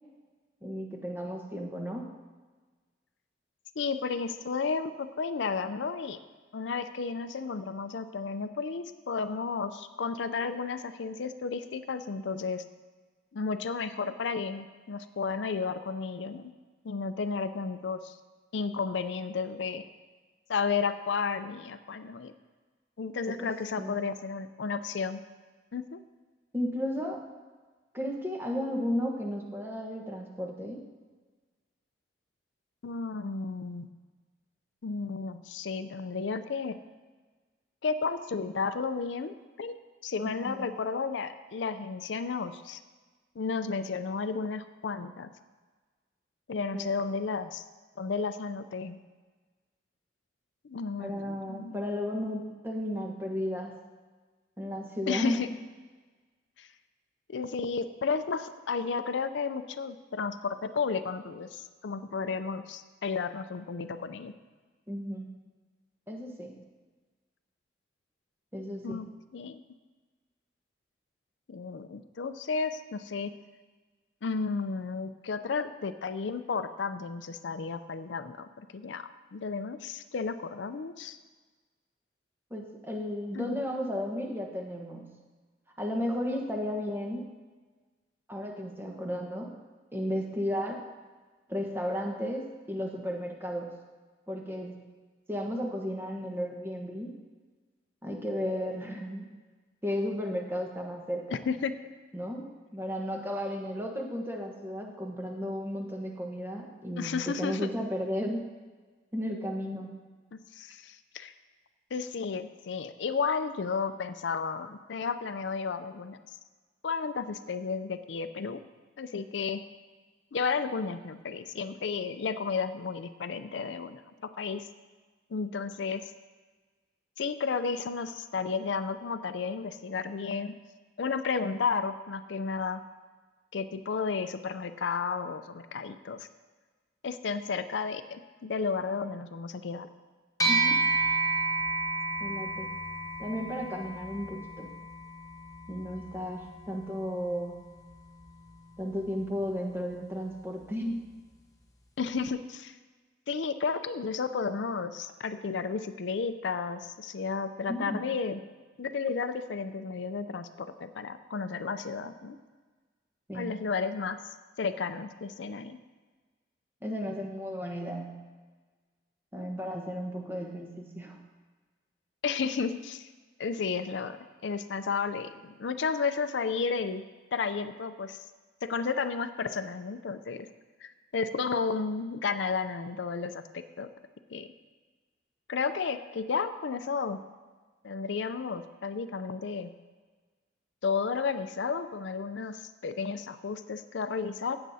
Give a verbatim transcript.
y que tengamos tiempo, ¿no? Sí, porque estuve un poco indagando y una vez que ya nos encontramos en Florianópolis, podemos contratar algunas agencias turísticas, entonces mucho mejor para que nos puedan ayudar con ello, ¿no? Y no tener tantos inconvenientes de saber a cuál y a cuál no ir. Entonces creo que esa Sí. podría ser un- una opción. Ujú. Incluso, ¿crees que hay alguno que nos pueda dar el transporte? Mm, no sé, tendría que, que consultarlo bien. Si mal no Ujú. recuerdo, la, la agencia nos, nos mencionó algunas cuantas, pero no sé Ok. dónde las, dónde las anoté. Para, Mm. para luego no terminar perdidas en la ciudad. Sí, pero es más, allá creo que hay mucho transporte público, entonces como que podríamos ayudarnos un poquito con ello. Ujú. Eso sí, eso sí. Ok. Entonces, no sé, mm, ¿qué otro detalle importante nos estaría faltando? Porque ya lo demás ya lo acordamos. Pues el dónde vamos a dormir ya tenemos. A lo mejor y estaría bien, ahora que me estoy acordando, investigar restaurantes y los supermercados, porque si vamos a cocinar en el Airbnb, hay que ver qué supermercado está más cerca, ¿no? Para no acabar en el otro punto de la ciudad comprando un montón de comida y que se nos eche a perder en el camino. Sí, sí, igual yo pensaba, tenía planeado llevar algunas cuantas especies de aquí de Perú, así que llevar algunas, ¿no? Porque siempre la comida es muy diferente de uno a otro país. Entonces, sí, creo que eso nos estaría quedando como tarea de investigar bien. Bueno, preguntar más que nada qué tipo de supermercados o mercaditos estén cerca de, del lugar de donde nos vamos a quedar. Ujú. Me late. También para caminar un poquito y no estar tanto, tanto tiempo dentro de un transporte. Sí, creo que incluso podemos alquilar bicicletas, o sea, tratar Mm. de, de utilizar diferentes medios de transporte para conocer la ciudad, ¿no? O los Sí, lugares más cercanos que estén ahí. esa me hace muy buena idea. También para hacer un poco de ejercicio. Sí, es lo indispensable. Muchas veces ahí el trayecto, pues, se conoce también más personas, ¿no? Entonces, es como un gana-gana en todos los aspectos. Así que creo que, que ya con eso tendríamos prácticamente todo organizado con algunos pequeños ajustes que realizar.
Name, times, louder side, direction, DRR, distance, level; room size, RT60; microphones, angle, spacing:
voice 1, 0.6-2.1 23.3-23.5 23.8-24.0 26.5-27.2 27.9-30.8 40.4-40.6 46.7-47.0 51.0-53.7 54.6-55.4 64.9-65.3 66.1-66.6 68.5-69.0 82.5-85.2 85.8-87.3 88.3-89.5 89.9-90.8 91.5-93.8 94.3-94.8 95.3-97.1 98.0-99.3 99.8-101.5 102.1-102.5 102.7-108.4 109.1-109.9 140.4-140.8 142.2-142.7 143.2-144.7 145.7-147.6 148.8-151.1 157.7-158.0 163.3-163.5 166.8-168.3 169.3-171.2, equal, 10° right, 1 dB, 1.1 m, -34 dB
voice 2, 3.8-6.2 6.5-12.6 13.3-16.5 16.8-18.1 18.5-19.8 20.5-22.3 23.0-25.2 25.7-26.0 32.8-33.9 34.8-36.8 37.8-39.8 40.0-42.8 43.4-45.3 46.5-47.6 48.0-49.0 50.6-51.8 55.1-55.5 56.6-56.7 57.3-64.3 68.8-69.1 69.3-69.6 71.5-73.3 74.2-81.2 83.3-83.6 101.5-101.8 107.0-107.7 110.5-111.3 111.9-116.2 116.8-118.6 119.0-119.6 120.3-124.0 124.4-124.7 125.3-126.0 127.2-130.5 131.0-132.8 133.5-136.3 137.0-139.9 152.0-152.7 153.3-158.4 158.8-162.4 163.3-164.2 164.6-165.8 172.2-173.1 173.4-174.2 174.4-177.0 177.3-178.2 178.6-180.5 180.8-183.9 184.3-184.5 185.5-187.2 187.8-189.7 190.8-194.6, left 5 dB, 75° left, 11 dB, 0.5 m, -32 dB
sound 1, 140.4-150.0, right 3 dB, 20° left, 0.8 m, -32 dB
15.5 x 8.8 x 2.7 m, 1.3 s
head